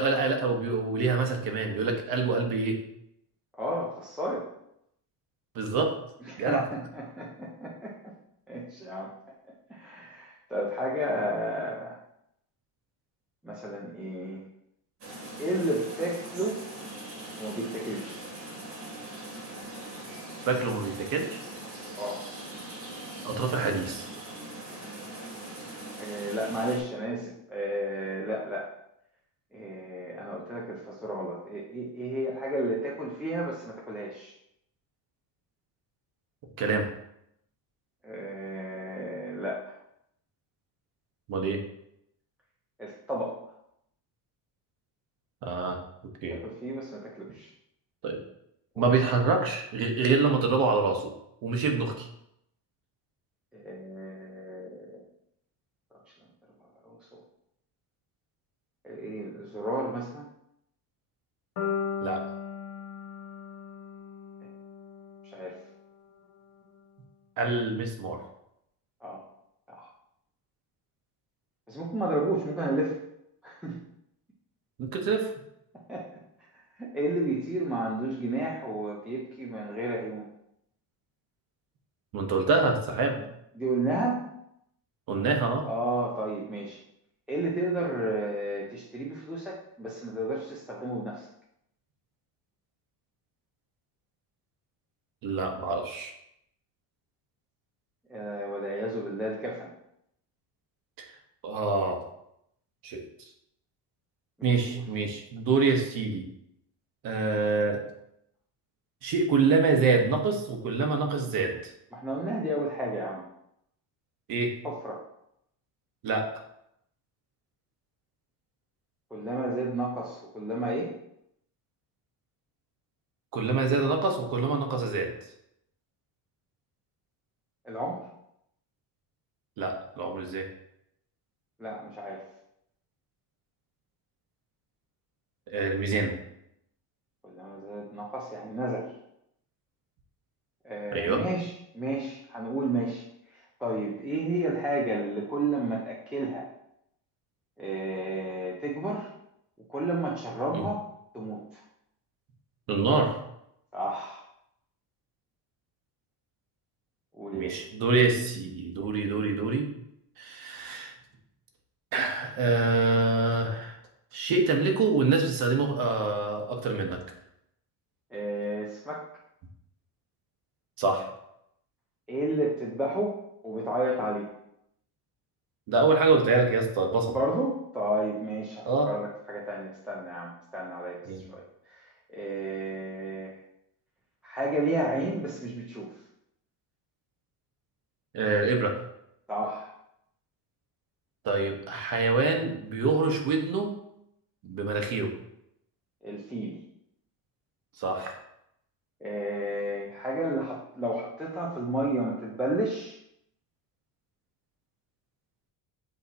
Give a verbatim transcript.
آه لأ، لأ وبي وليها مثل كمان بيقول لك: "قلبه قلب إيه؟" آه، خصّاية. بالضبط، جدع. ماشي يا عم. طيب حاجة مثلًا إيه، إيه اللي بتاكله وما بيتاكلش؟ باكله وما بيتاكلش؟ آه. أطراف الحديث. آآ لأ معلش أنا آسف، آآ لأ، لأ، آآ أنا قُلت لك الفزورة غلط، إيه إيه إيه هي الحاجة اللي تاكل فيها بس ما تاكلهاش؟ الكلام. آآ لأ. أومال إيه؟ الطبق. آه، أوكي. تاكل فيه بس ما تاكلوش. طيب، ما بيتحركش غ غير لمّا تضربه على راسه، ومش ابن أختي. آآ ما بيتحركش لمّا تضربه على راسه. إيه، زرار مثلًا؟ لأ. مش عارف. المسمار. آه، صح. بس ممكن ما اضربوش، ممكن ألفّه. ممكن تلفّه. إيه اللي بيطير ما عندوش جناح وبيبكي من غير عيون؟ ما أنت قُلتها السحابة. دي قُلناها؟ قُلناها آه. آه، طيب ماشي. إيه اللي تقدر آه، تشتريه بفلوسك بس ما تقدرش تستخدمه بنفسك؟ لأ، ما أعرفش. آآ والعياذ بالله الكفن. آه، shit. ماشي ماشي، قُل. ماشي، دوري يا سيدي. آآ شيء كلما زاد نقص، وكلما نقص زاد. ما إحنا قُلناها دي أول حاجة يا عم. إيه؟ حُفرة. لأ. كلما زاد نقص وكلما إيه؟ كلما زاد نقص، وكلما نقص زاد. العُمر؟ لأ، العمر إزاي؟ لأ، مش عارف. آآ الميزان. كلما زاد نقص يعني نزل. آآ أيوه. ماشي، ماشي، هنقول ماشي. طيب إيه هي الحاجة اللي كل أمّا تأكّلها آآ تكبر، وكل أمّا إمم. تشرّبها تموت؟ النار. صح. قُل يا ماشي، باشا. دوري يا سيدي، دوري، دوري، دوري. آآ شيء تملكه والناس بتستخدمه آآ أكتر منك. آآ اسمك. صح. إيه اللي بتدبحه وبتعيّط عليه؟ ده أول حاجة قُلتها لك يا اسطى، البصل. برضه؟ طيب ماشي، آه. هافكّر لك في حاجة تانية، استنى يا عم، استنى عليّا بس إمم. شوية. آآ حاجة ليها عين بس مش بتشوف. آآ الإبرة. صح. طيب، حيوان بيهرش ودنه بمناخيره. الفيل. صح. آآ حاجة اللي حط لو حطيتها في المَيّة ما تتبلش.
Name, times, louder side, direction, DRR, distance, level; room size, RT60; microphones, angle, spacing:
voice 1, 0.0-2.8 5.5-6.0 6.4-6.7 20.5-21.4 23.2-24.1 36.6-36.9 41.3-41.6 45.4-45.8 46.2-46.4 48.0-48.2 48.8-51.1 51.4-52.1 62.0-62.3 67.4-68.2 74.8-75.3 82.1-83.2 85.1-85.7 95.2-96.1 101.0-101.1 101.4-102.0 102.8-103.0 104.4-106.3 107.0-107.8 109.0-111.7 114.3-114.5 116.0-116.3 123.3-125.1 129.6-130.5 135.5-136.2 140.9-141.2 150.5-150.6 152.7-153.2 157.3-159.7 160.2-160.9 161.9-163.8 164.1-167.0 170.8-171.1 175.7-177.2 178.7-178.9 181.1-181.2 188.1-188.8 191.2-193.7 194.4-195.1 197.8-198.2, right 4 dB, 50° right, 4 dB, 1.0 m, -26 dB
voice 2, 3.6-4.5 6.2-7.9 8.5-9.1 9.7-12.0 13.4-14.4 15.4-16.6 17.4-18.3 22.0-22.2 26.0-28.7 29.5-34.3 38.0-39.8 42.8-43.4 46.3-47.5 48.8-49.0 53.5-55.0 56.8-57.2 58.8-60.3 65.3-65.6 69.0-69.2 69.8-69.9 71.7-73.0 73.4-73.8 75.9-76.2 76.8-80.3 83.6-84.2 85.6-86.8 87.3-91.3 98.1-99.7 104.4-104.5 104.7-104.8 111.9-113.2 114.6-115.0 119.1-120.9 127.6-128.0 131.6-132.2 137.2-138.9 140.6-143.0 143.6-146.5 147.6-149.1 149.7-150.8 151.1-151.6 153.7-154.2 157.2-157.6 168.1-169.0 172.1-173.2 173.4-174.3 177.1-183.4 184.2-185.9 189.3-189.7 196.0-196.6 199.0-203.0, right 1 dB, ahead, -5 dB, 0.3 m, -32 dB
sound 1, 15.0-26.8, right 1 dB, 30° right, 1.4 m, -41 dB
sound 2, 61.6-65.7, left 7 dB, 50° left, 1.4 m, -36 dB
8.2 x 3.0 x 4.0 m, 0.77 s
cardioid pair, 175°, 45 cm